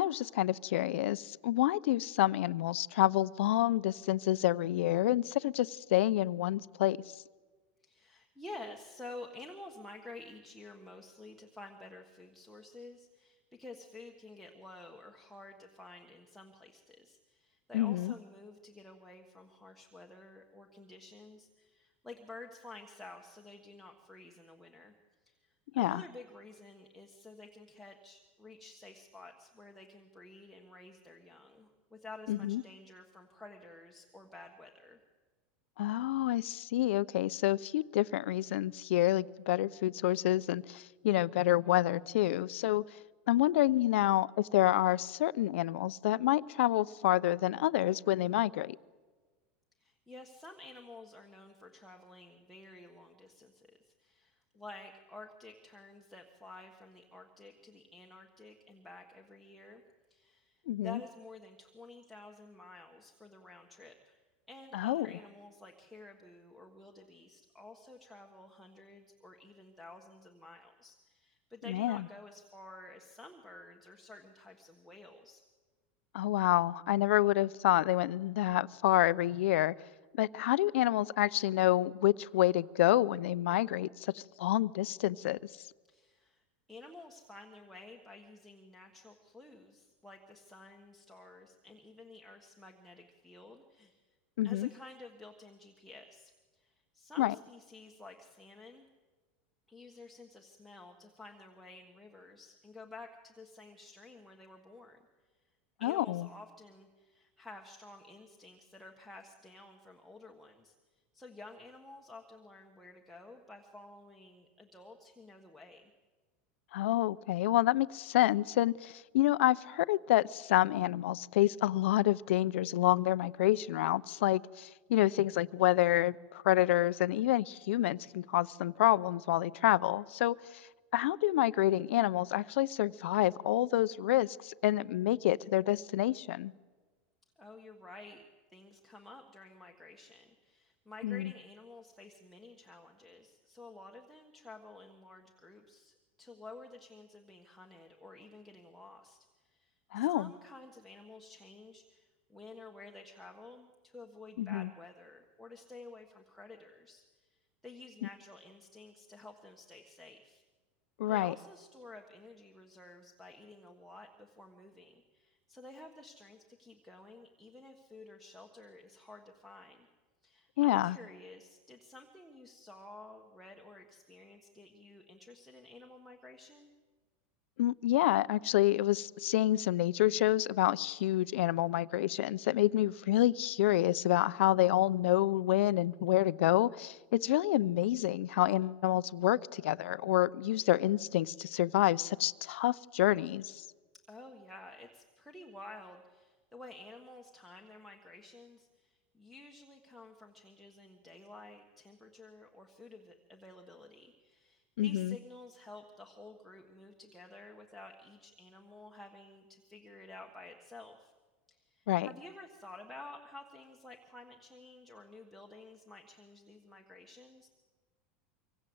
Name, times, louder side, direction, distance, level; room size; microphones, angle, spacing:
voice 1, 0.0-7.0 17.7-18.1 25.7-26.0 32.3-32.6 35.8-42.8 43.3-48.8 60.7-61.0 64.7-65.1 71.7-72.0 76.1-79.7 80.2-85.4 94.4-94.7 97.2-97.3 105.8-106.3 116.7-130.6 130.9-136.5 141.0-141.3 149.9-150.3 154.4-154.7 161.0-161.3 170.6-171.0 177.6-193.6 204.8-205.1 211.9-212.1, left 15 dB, 80° left, 0.7 m, -28 dB
voice 2, 7.8-24.9 25.2-35.0 49.8-59.8 60.1-64.2 64.5-75.4 85.9-94.0 94.4-98.9 99.7-105.0 105.8-115.9 137.4-138.2 138.5-160.4 161.1-169.9 170.2-176.7 193.9-211.1 211.5-217.5, left 2 dB, ahead, 1.4 m, -52 dB
25.0 x 24.0 x 7.9 m
supercardioid pair, 165°, 6 cm